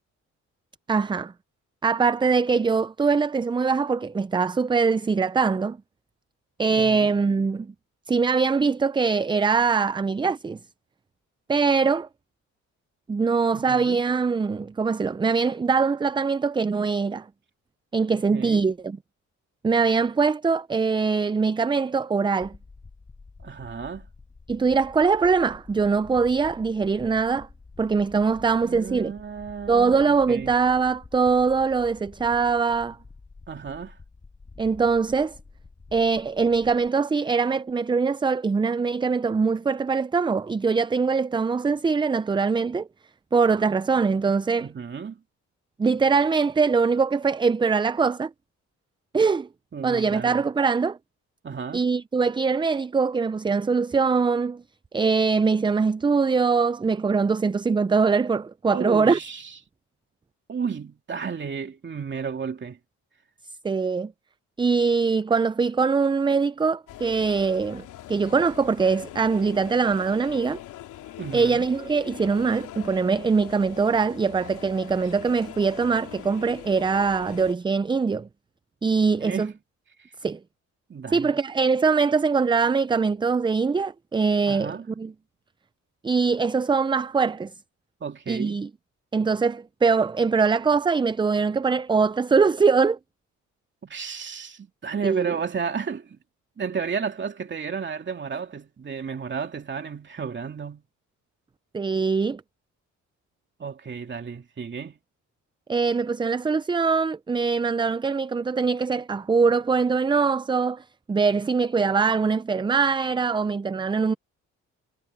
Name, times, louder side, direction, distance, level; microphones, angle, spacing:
voice 1, 0.9-1.3 1.8-5.8 6.6-7.7 8.1-10.6 11.5-12.1 13.1-17.3 17.9-19.0 19.6-22.6 24.5-27.5 27.8-29.1 29.7-33.0 34.6-35.4 35.9-42.9 43.3-44.7 45.8-48.3 49.1-49.5 49.8-51.0 51.7-54.6 54.9-59.2 63.6-64.1 64.6-70.6 71.3-78.3 78.8-79.5 80.2-80.4 81.1-85.1 86.0-87.5 88.3-88.7 89.1-93.0 95.0-95.3 101.7-102.4 105.7-114.1, right 5 dB, 15° right, 0.4 m, -22 dB
voice 2, 6.7-7.2 13.5-14.0 18.1-18.7 23.4-24.1 28.6-30.5 33.5-34.0 44.6-45.2 49.7-50.4 51.4-51.8 58.7-59.6 60.5-62.8 71.2-71.7 79.2-79.5 80.9-81.3 84.5-84.9 88.0-88.6 93.8-96.2 96.6-100.8 103.6-105.0, right 6 dB, 40° right, 2.8 m, -33 dB
sound 1, 22.4-36.9, left 3 dB, 25° left, 5.8 m, -48 dB
sound 2, 66.9-77.6, left 13 dB, 85° left, 3.0 m, -42 dB
cardioid pair, 90°, 30 cm